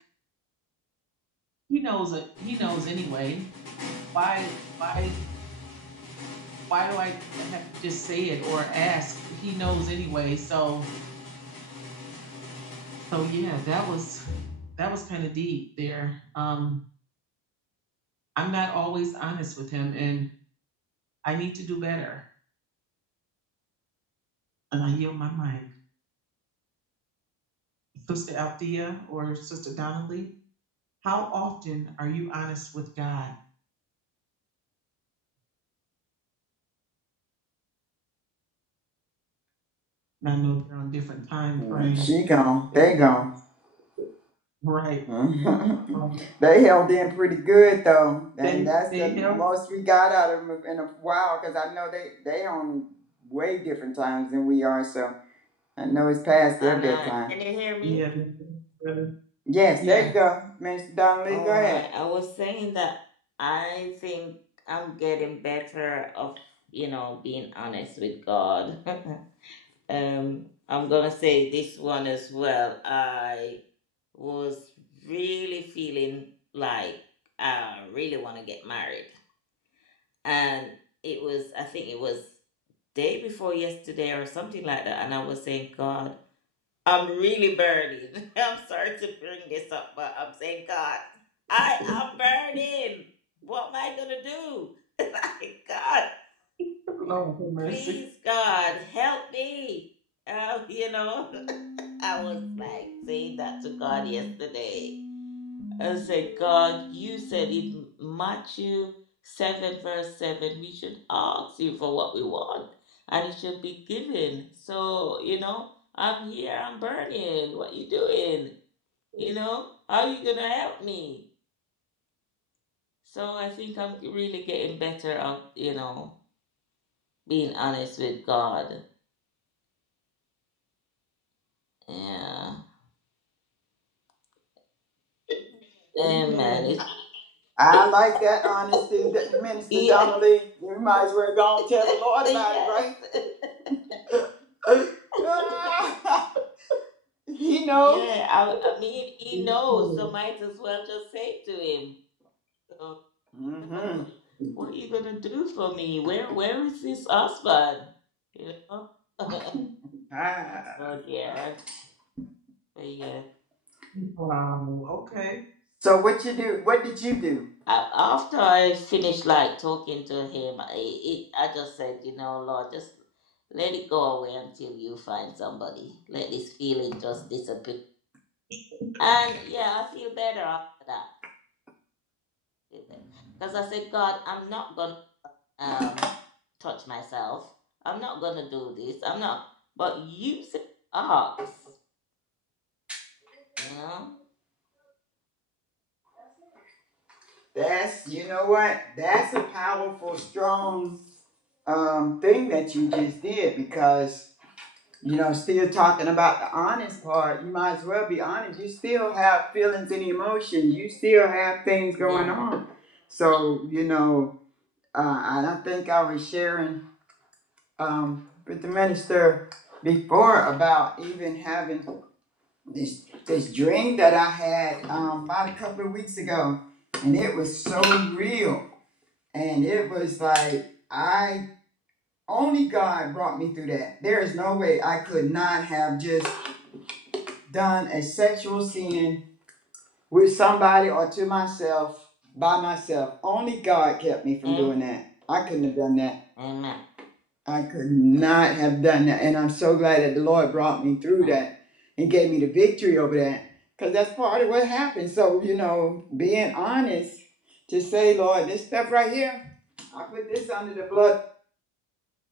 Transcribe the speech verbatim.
He knows it. He knows anyway. Why? Why? Why do I have to just say it or ask? He knows anyway. So, so yeah, that was that was kind of deep there. Um, I'm not always honest with him, and I need to do better. And I yield my mind. Sister Althea or Sister Donnelly, how often are you honest with God? And I know they're on different time Mm, frames. She gone. They gone. Right. Right. They held in pretty good though, and They that's they the help. most we got out of them in a while. Cause I know they they on way different times than we are, so I know it's past their I'm not. bedtime. Can you hear me? Yeah. brother. Yes, there you Yeah. go, Mister Donnelly. Go All ahead. right. I was saying that I think I'm getting better of, you know, being honest with God. um, I'm gonna say this one as well. I was really feeling like I really want to get married, and it was I think it was day before yesterday or something like that, and I was saying, God, I'm really burning. I'm sorry to bring this up, but I'm saying, God, I am burning. What am I gonna do? Like, God, Lord have mercy. please, God, help me. Uh, you know, I was like saying that to God yesterday. I said, God, you said in Matthew seven, verse seven, we should ask you for what we want and it should be given. So, you know, I'm here, I'm burning. What you doing? You know, how you gonna help me? So I think I'm really getting better at, you know, being honest with God. Yeah. Amen. It's, I like that honesty, that Minister yeah. Donnelly. You might as well go and tell the Lord about it, right? He knows. Yeah, I, I mean, he knows, so might as well just say to him, so, mm-hmm. what are you gonna do for me? Where, where is this husband? You know. Oh dear. But yeah. Wow. Okay. So what you do? What did you do? I, after I finished like talking to him, I, it, I just said, you know, Lord, just let it go away until you find somebody. Let this feeling just disappear. And yeah, I feel better after that. Because I said, God, I'm not going to um, touch myself. I'm not going to do this. I'm not. But you said, ask. You know? That's, you know what? That's a powerful, strong um, thing that you just did, because, you know, still talking about the honest part, you might as well be honest. You still have feelings and emotions. You still have things going yeah. on. So, you know, uh, I don't think I was sharing um, with the minister before about even having this this dream that I had um, about a couple of weeks ago. And it was so real. And it was like, I, only God brought me through that. There is no way I could not have just done a sexual sin with somebody or to myself, by myself. Only God kept me from mm. doing that. I couldn't have done that. Amen. I could not have done that. And I'm so glad that the Lord brought me through that and gave me the victory over that. Because that's part of what happened. So, you know, being honest to say, Lord, this stuff right here, I put this under the blood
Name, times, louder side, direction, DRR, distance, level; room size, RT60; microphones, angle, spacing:
voice 1, 1.7-3.5 4.1-5.1 6.7-10.9 13.1-14.3 14.8-16.8 18.4-20.3 21.2-22.2 24.7-25.6 28.1-30.3 31.0-33.3 40.2-42.1 42.7-43.1 44.6-45.0 45.9-46.2 48.4-49.4 57.8-59.1 59.8-60.1 96.6-98.0 119.1-119.2 135.9-136.7 139.0-139.1 145.7-145.9 149.3-150.1 153.5-153.6 154.4-154.5 159.3-159.7 163.9-165.4, right 5 dB, 40° right, 4 dB, 0.6 m, -29 dB
sound 1, 2.3-15.1, left 3 dB, 85° left, 1.1 m, -38 dB
voice 2, 41.6-43.3 45.1-52.8 53.2-55.1 55.8-57.3 59.5-61.8 137.6-139.0 139.4-139.6 139.9-142.9 144.1-144.3 144.6-144.9 145.2-146.2 147.3-148.1 153.3-154.0 160.1-160.8 161.3-161.8 165.8-167.4 185.6-186.1 192.9-193.0 193.6-193.7 197.6-200.9 201.7-204.2 204.6-204.7 205.0-212.6 213.1-214.3 214.9-216.8 217.8-218.2 218.5-219.4 219.8-222.0 222.7-222.9 223.3-226.6 226.9-228.6 229.3-230.6 230.9-231.4 232.3-236.5 237.5-239.2 240.1-241.9 242.3-245.0 245.3-246.1 247.5-251.5 252.0-253.4 253.8-257.0 257.7-259.4 259.9-261.1, right 1 dB, 5° right, 0 dB, 0.4 m, -23 dB
voice 3, 56.6-58.0 61.3-62.9 63.4-64.3 64.7-66.3 66.7-69.6 69.9-70.4 70.7-73.6 74.2-74.6 75.0-76.2 76.5-76.9 77.4-79.0 80.2-80.7 81.0-82.2 83.0-86.2 86.9-91.0 91.5-93.0 93.5-94.7 95.0-96.0 97.6-99.8 100.3-101.4 102.0-104.9 105.8-108.9 109.3-112.6 113.1-115.6 116.0-118.5 119.2-119.6 119.9-121.2 123.1-126.1 127.3-128.7 131.9-132.6 135.3-135.6 136.0-137.2 137.7-137.8 138.4-138.5 139.7-140.1 141.8-143.2 143.9-144.0 145.1-145.2 147.4-147.5 147.9-151.9 152.8-152.9 153.7-154.0 154.6-157.9 158.4-158.8 159.2-159.5 160.8-161.5 162.8-163.2 167.7-172.9 173.5-177.7 179.0-180.6 180.9-181.0 182.7-183.0 183.4-184.9 185.6-186.0 186.6-187.4 187.8-189.4 189.8-190.5 190.9-191.3 193.6-194.2 212.0-212.4 244.4-244.7 246.4-246.7 251.2-251.3, left 6 dB, 50° left, 6 dB, 0.5 m, -28 dB
sound 2, 101.3-104.3 104.7-107.8, left 2 dB, 70° left, 0.9 m, -38 dB
2.6 x 2.4 x 2.5 m, 0.43 s
cardioid pair, 100°, 43 cm